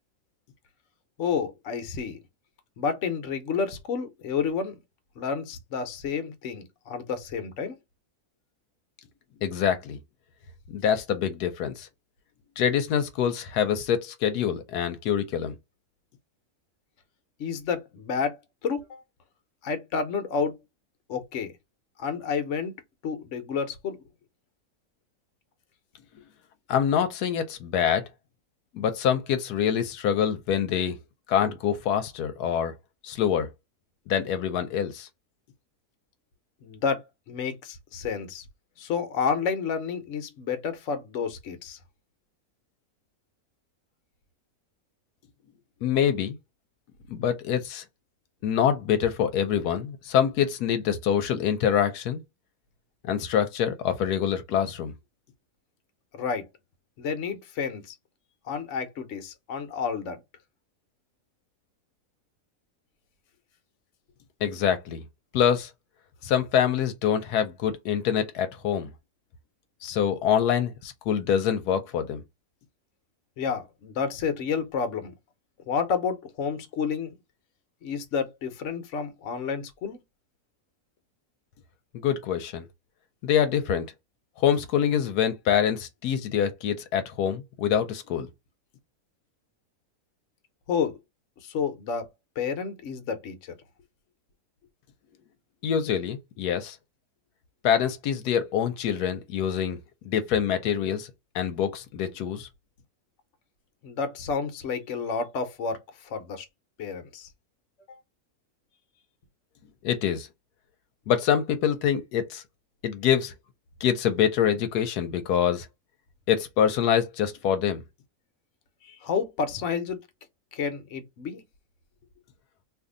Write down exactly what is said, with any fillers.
Oh, I see. But in regular school, everyone learns the same thing at the same time. Exactly. That's the big difference. Traditional schools have a set schedule and curriculum. Is that bad true? I turned out okay and I went to regular school. I'm not saying it's bad, but some kids really struggle when they can't go faster or slower than everyone else. That makes sense. So online learning is better for those kids. Maybe, but it's not better for everyone. Some kids need the social interaction and structure of a regular classroom. Right. They need fence and activities and all that. Exactly. Plus, some families don't have good internet at home, so online school doesn't work for them. Yeah, that's a real problem. What about homeschooling? Is that different from online school? Good question. They are different. Homeschooling is when parents teach their kids at home without a school. Oh, so the parent is the teacher. Usually, yes, parents teach their own children using different materials and books they choose. That sounds like a lot of work for the s- parents. It is. But some people think it's it gives kids a better education because it's personalized just for them. How personalized c- can it be?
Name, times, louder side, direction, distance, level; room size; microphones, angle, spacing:
voice 1, 1.2-2.2 2.8-4.8 5.2-7.8 17.4-19.0 19.6-20.6 21.1-21.5 22.0-22.7 23.0-24.0 36.6-38.4 38.8-41.8 56.1-56.5 57.0-57.9 58.4-60.2 73.4-75.1 75.7-77.1 77.8-80.0 90.7-91.0 91.4-92.1 92.4-93.6 103.8-106.5 106.8-107.3 118.8-120.0 120.5-121.4, left 6 dB, 60° left, 1.0 m, -30 dB
voice 2, 9.4-10.0 10.7-11.9 12.6-15.5 26.7-28.0 28.7-31.0 31.3-32.7 33.0-33.5 34.1-35.1 45.8-46.4 47.1-47.8 48.4-52.2 53.0-54.9 64.4-65.0 65.3-65.7 66.2-68.9 69.8-72.2 81.9-82.6 83.2-83.9 84.4-88.3 95.6-96.8 97.6-99.8 100.0-101.1 101.3-102.5 109.8-110.3 111.1-112.4 112.8-113.3 113.8-115.7 116.3-117.8, left 8 dB, 85° left, 1.1 m, -25 dB
2.7 x 2.6 x 3.7 m
omnidirectional pair, 1.6 m